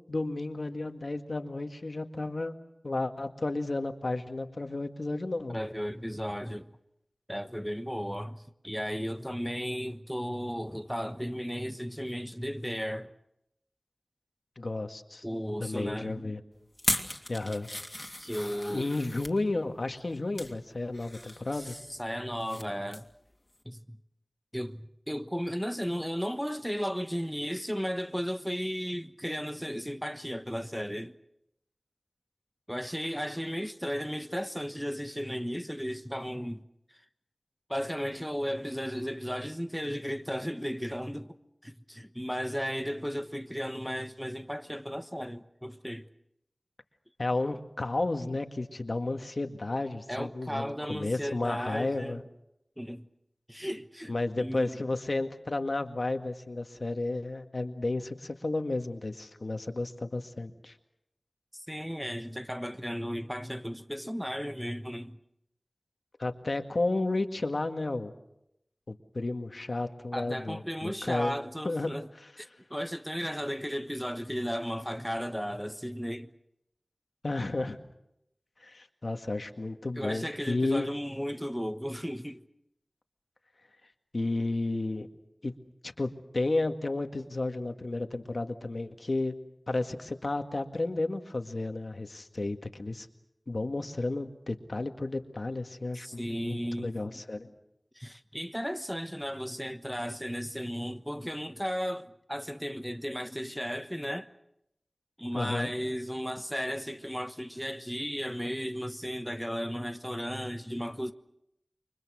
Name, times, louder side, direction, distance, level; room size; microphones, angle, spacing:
voice 1, 0.1-2.5 2.8-5.6 14.6-15.2 15.6-16.4 17.3-17.7 18.7-21.7 47.2-52.2 54.1-60.8 66.2-68.1 68.9-71.3 71.6-71.9 72.2-72.3 77.2-77.8 78.6-80.9 84.1-85.1 85.4-85.5 85.8-89.3 89.7-93.1 93.5-97.5 105.3-105.7, left 2 dB, 70° left, 1.9 m, -32 dB
voice 2, 5.5-6.7 7.3-13.1 15.2-16.3 18.2-18.9 21.5-23.1 23.6-24.0 24.5-31.1 32.7-36.6 36.9-37.0 37.7-41.3 41.6-46.1 50.1-52.2 52.8-53.1 53.5-54.8 61.5-65.2 70.1-72.1 72.4-76.3 80.0-82.4 95.9-97.0 97.9-104.3 105.2-111.1, equal, ahead, 1.1 m, -35 dB
sound 1, 16.7-19.4 20.0-20.5 20.9-22.6 22.9-23.1 23.5-23.6, left 1 dB, 25° left, 2.9 m, -36 dB
29.0 x 24.0 x 6.4 m
wide cardioid pair, 55°, 0 cm